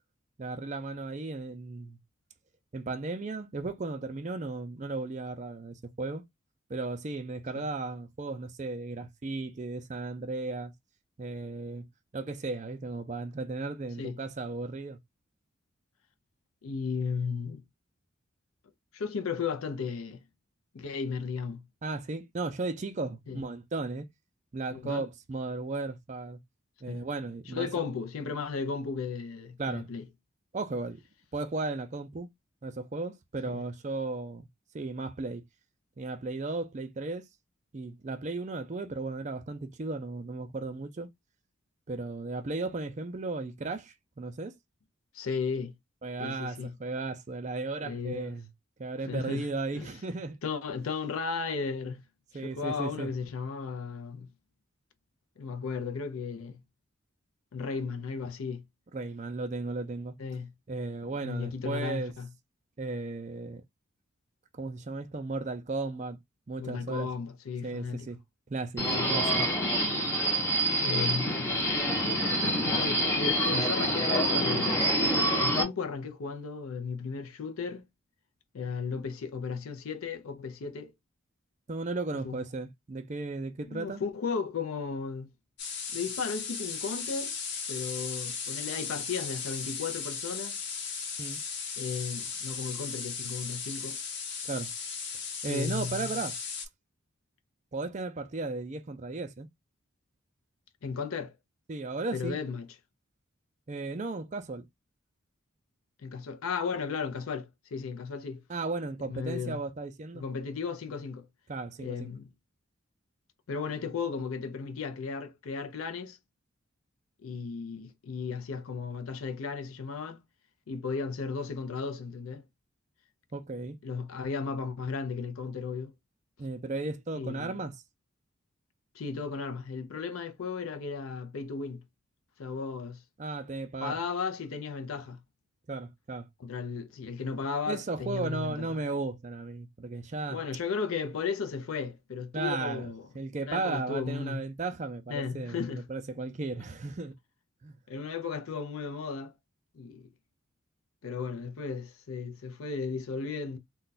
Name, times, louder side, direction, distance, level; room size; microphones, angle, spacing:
voice 1, 0.4-2.0 2.7-6.2 6.7-10.7 11.2-11.9 12.1-15.0 21.8-24.1 24.5-26.4 26.8-27.7 29.6-29.9 30.5-31.0 31.3-32.3 32.6-34.5 34.7-35.4 36.0-37.3 37.7-41.1 41.9-44.5 46.0-48.5 48.8-50.4 52.3-53.1 58.9-60.1 60.7-62.1 62.8-63.6 64.6-66.2 66.5-67.1 67.6-68.2 68.5-69.4 81.7-84.0 91.2-91.4 94.5-94.7 95.4-96.4 97.7-99.5 101.7-102.4 103.7-104.7 108.5-110.2 111.5-112.1 123.3-123.8 126.4-127.7 133.2-134.0 135.7-136.3 137.7-140.4 142.3-147.1 147.6-147.8, right 3 dB, 35° right, 0.4 m, -35 dB
voice 2, 16.6-17.6 18.9-20.3 20.7-21.6 23.3-23.4 24.7-25.1 26.9-27.0 27.5-30.1 33.5-33.6 45.1-45.7 46.2-46.7 47.8-48.3 49.1-49.5 49.7-49.9 50.4-52.1 52.4-54.3 55.4-56.6 57.5-58.6 60.2-60.5 61.1-62.3 66.6-68.1 68.9-69.5 70.8-71.5 72.6-74.9 75.4-77.8 78.5-80.9 82.2-82.4 83.7-85.3 85.9-87.3 87.7-90.6 91.8-94.0 95.5-96.2 100.8-101.3 102.1-102.7 106.0-108.4 109.0-109.6 110.1-111.3 111.8-112.3 113.5-116.2 117.2-120.2 120.7-122.5 123.8-125.9 127.1-127.6 128.9-131.8 132.4-133.0 133.8-135.2 136.4-138.7 140.3-143.1 143.5-144.5 145.1-145.8 147.9-149.3 149.7-150.1 151.0-153.6, left 5 dB, 85° left, 0.5 m, -35 dB
Subway metro underground, 68.8-75.6, equal, 10° left, 0.6 m, -26 dB
sound 1, 85.6-96.7, left 6 dB, 55° left, 0.8 m, -36 dB
2.3 x 2.2 x 3.9 m
head